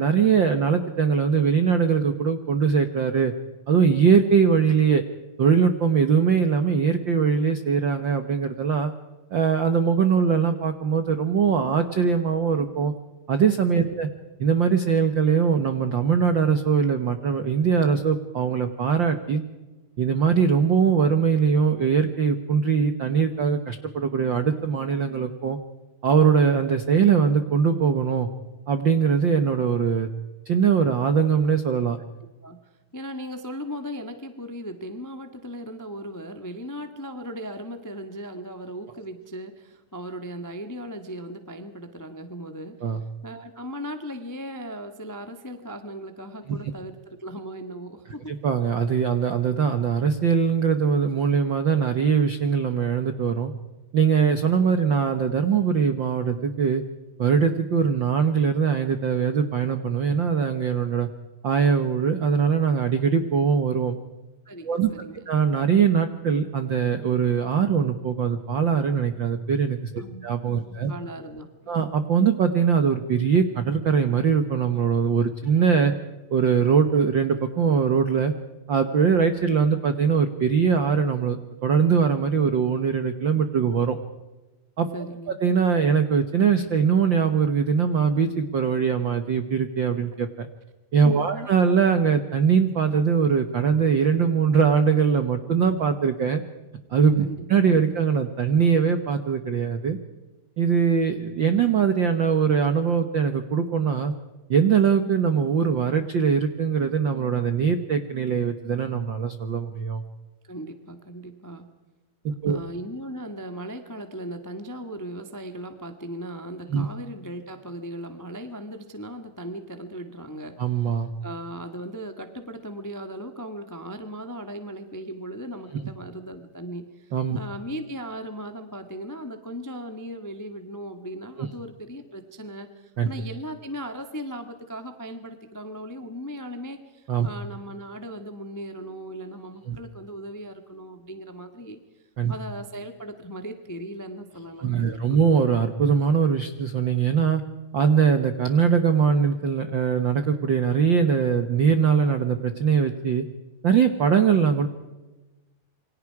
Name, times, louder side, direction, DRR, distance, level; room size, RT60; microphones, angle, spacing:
voice 1, 0.0-3.3 3.7-5.0 5.4-8.9 9.3-12.9 13.3-14.1 14.4-19.4 20.0-25.6 26.0-28.3 28.7-30.1 30.5-32.0 42.8-43.0 48.3-53.5 53.9-56.8 57.2-61.1 61.4-64.0 64.6-64.9 65.3-70.9 71.7-75.9 76.3-78.3 78.7-84.0 84.8-84.9 85.4-90.5 90.9-96.4 96.9-97.2 97.5-100.0 100.6-104.1 104.5-110.0 112.4-112.6 116.7-116.8 120.6-121.1 127.1-127.4 131.4-131.5 133.0-133.1 137.1-137.3 139.7-139.8 142.2-142.3 144.6-147.4 147.7-153.2 153.6-154.7, right 6 dB, 65° right, 8 dB, 1.1 m, -21 dB
voice 2, 32.4-42.9 43.2-48.3 64.4-65.3 70.0-71.8 84.9-85.3 91.1-91.5 97.2-97.4 110.4-111.7 112.4-141.8 142.3-145.0, equal, 15° left, 7 dB, 0.6 m, -37 dB
28.0 x 24.5 x 4.8 m, 1.1 s
omnidirectional pair, 3.8 m